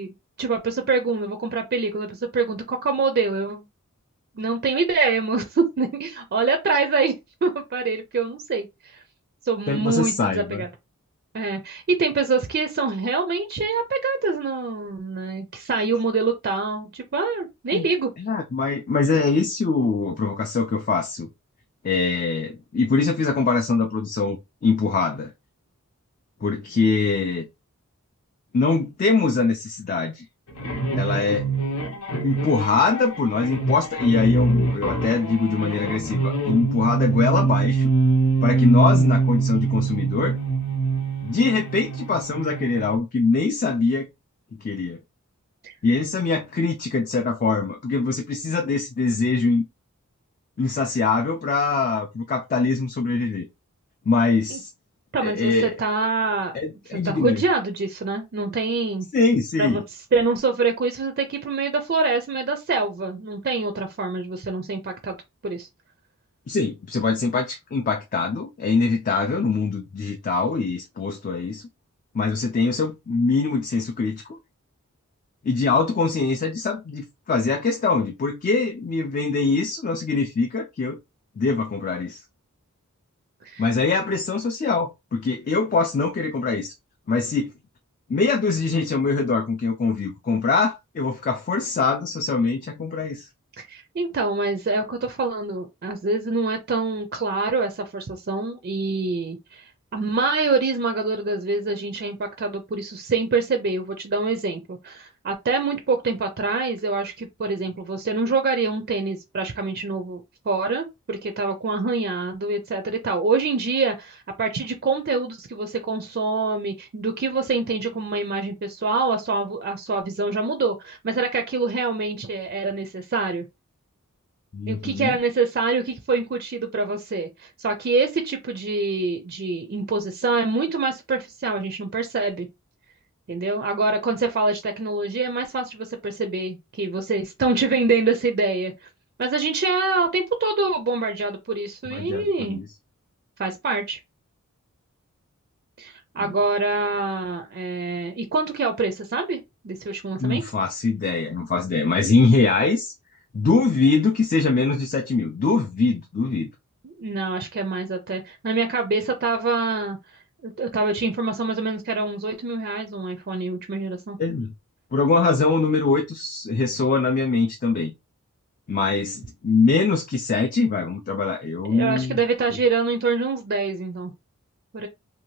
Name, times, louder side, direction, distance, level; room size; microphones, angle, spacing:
voice 1, 0.0-3.6 4.4-7.1 7.4-8.7 8.9-9.0 9.4-10.7 11.3-18.1 45.6-45.7 54.5-54.6 55.1-56.6 57.1-59.1 59.6-59.8 60.1-65.2 65.4-65.7 83.4-83.7 93.6-99.6 99.9-123.4 124.7-132.5 133.3-138.7 139.2-142.6 143.4-144.0 145.8-149.4 149.6-150.4 156.8-160.0 160.4-164.2 171.7-174.1 174.7-174.9, right 3 dB, 45° right, 0.4 m, -25 dB
voice 2, 9.7-10.6 17.7-17.9 18.2-21.3 21.8-25.3 26.4-27.5 28.5-30.2 31.0-31.5 32.2-37.9 38.4-40.4 41.2-44.1 44.6-45.0 45.8-49.6 50.6-53.5 54.1-54.7 55.2-55.8 56.5-57.4 59.1-59.8 66.5-71.6 72.1-74.2 75.4-81.0 81.4-82.2 83.6-86.7 87.1-87.5 88.1-93.3 124.5-125.2 141.9-142.7 146.2-146.3 150.2-152.9 153.3-156.5 164.2-164.5 164.9-167.9 168.7-172.2, left 4 dB, 35° left, 0.3 m, -23 dB
sound 1, 30.5-43.0, right 3 dB, 80° left, 0.8 m, -23 dB
2.7 x 2.2 x 3.0 m
head